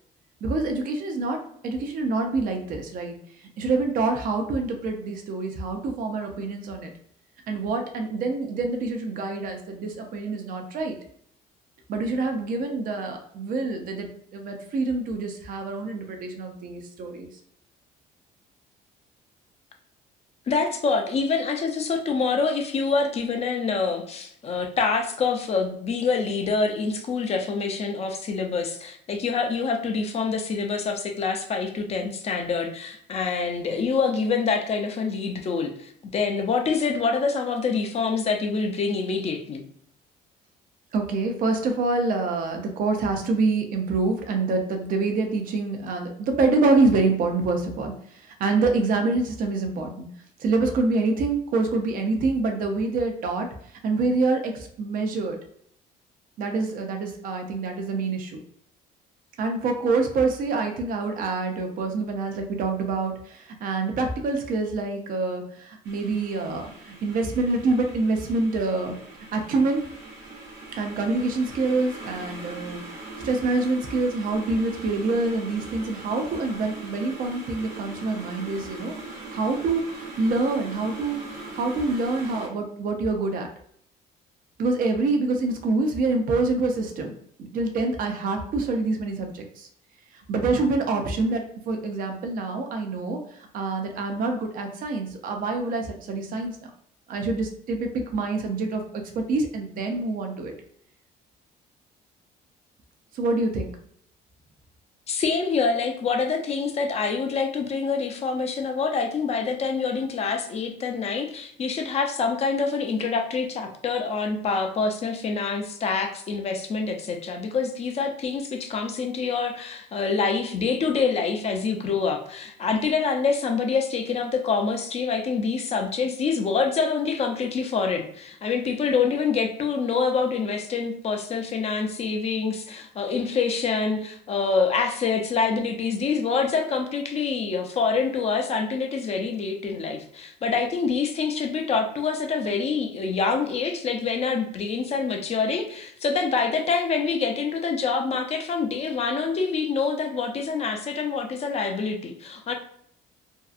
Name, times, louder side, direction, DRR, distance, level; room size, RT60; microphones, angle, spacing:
voice 1, 0.4-3.1 3.6-6.9 7.5-11.0 11.9-17.3 40.9-50.1 50.4-53.5 53.8-55.4 56.4-58.4 59.4-68.9 69.3-69.8 70.8-72.8 73.2-81.2 81.5-83.5 84.6-87.1 87.4-89.7 90.3-96.6 97.1-100.5 103.1-103.7, right 3 dB, 55° right, 4 dB, 0.5 m, -26 dB
voice 2, 20.5-39.6 105.1-152.5, left 5 dB, 40° left, 4 dB, 0.5 m, -26 dB
sound 1, 65.8-82.5, right 2 dB, 75° right, 1.0 m, -41 dB
2.6 x 2.3 x 2.4 m, 0.65 s
cardioid pair, 110°, 17 cm